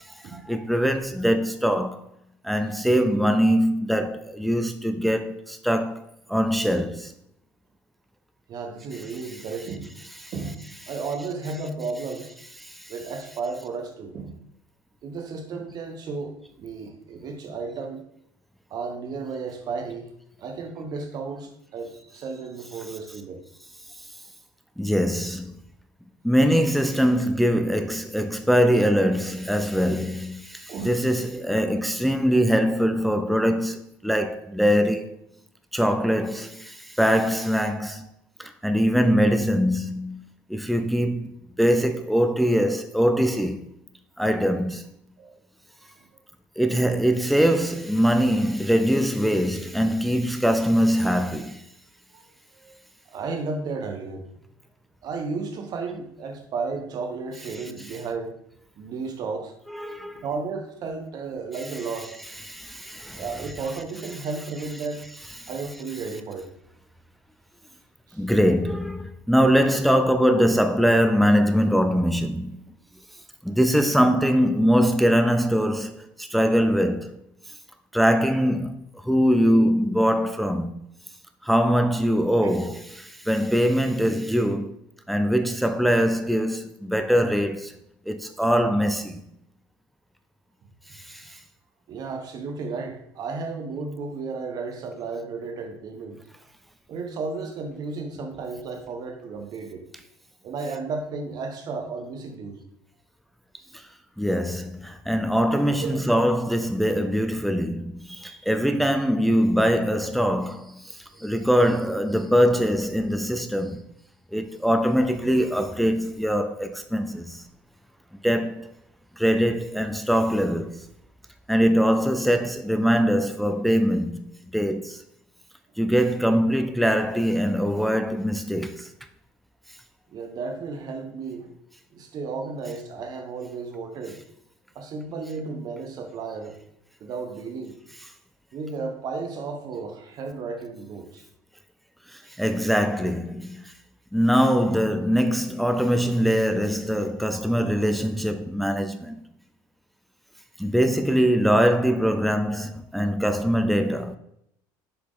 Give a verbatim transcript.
It prevents dead stock and save money that used to get stuck on shelves. Yeah, this is very encouraging. I always had the problem when aspire products too. If the system can show me which items are near my expiry, I can put discounts and sell them before wasting them. Yes, many systems give ex- expiry alerts as well. This is uh, extremely helpful for products like dairy, chocolates, packed snacks, and even medicines. If you keep basic O T S, O T C items, it, ha- it saves money, reduces waste, and keeps customers happy. I love that idea. I used to find expired chocolates hidden behind new stocks. It always felt uh, like a loss. Uh, if automation help prevent that, I am fully ready for it. Great. Now let's talk about the supplier management automation. This is something most Kirana stores struggle with. Tracking who you bought from, how much you owe, when payment is due, and which suppliers gives better rates. It's all messy. Yeah, absolutely right. I have a notebook where I write supplier credit and payments, but it's always confusing. Sometimes I forget to update it, and I end up paying extra or missing dues. Yes, and automation solves this be- beautifully. Every time you buy a stock, record uh, the purchase in the system. It automatically updates your expenses, debt, credit, and stock levels. And it also sets reminders for payment dates. You get complete clarity and avoid mistakes. Yeah, that will help me stay organized. I have always wanted a simple way to manage supplier without dealing with uh, piles of uh, handwriting notes. Exactly. Now, the next automation layer is the customer relationship management. Basically, loyalty programs and customer data.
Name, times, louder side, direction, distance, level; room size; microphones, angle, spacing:
voice 1, 0.3-2.0 2.4-7.1 10.2-10.3 12.6-12.9 24.8-25.6 26.2-35.2 35.7-38.1 38.4-40.2 40.5-43.7 44.2-44.8 46.6-51.6 59.7-60.2 62.5-63.2 65.4-65.5 68.1-72.6 73.4-77.2 77.9-80.7 81.4-84.8 85.1-87.8 88.1-89.2 90.9-91.4 103.7-103.9 104.2-113.8 114.3-117.4 118.2-118.7 119.2-120.8 121.5-124.3 124.5-125.0 125.8-128.9 142.1-143.7 144.1-149.2 150.6-154.2, equal, ahead, 0.5 m, -22 dB
voice 2, 8.5-9.9 10.3-12.4 12.9-14.3 15.0-18.0 18.7-20.1 20.4-23.4 30.7-31.0 45.2-45.4 46.0-46.1 52.1-52.3 52.6-52.8 53.1-54.3 55.0-58.4 58.8-59.5 60.2-62.2 63.1-65.1 65.5-66.5 68.1-68.2 91.9-96.2 96.9-99.8 100.4-102.6 105.8-106.0 111.1-111.3 130.1-131.5 131.9-134.2 134.7-136.6 137.0-137.8 138.5-141.2 142.6-142.7, right 4 dB, 45° right, 1.3 m, -33 dB
7.0 x 4.9 x 3.8 m
supercardioid pair, 120°, 9 cm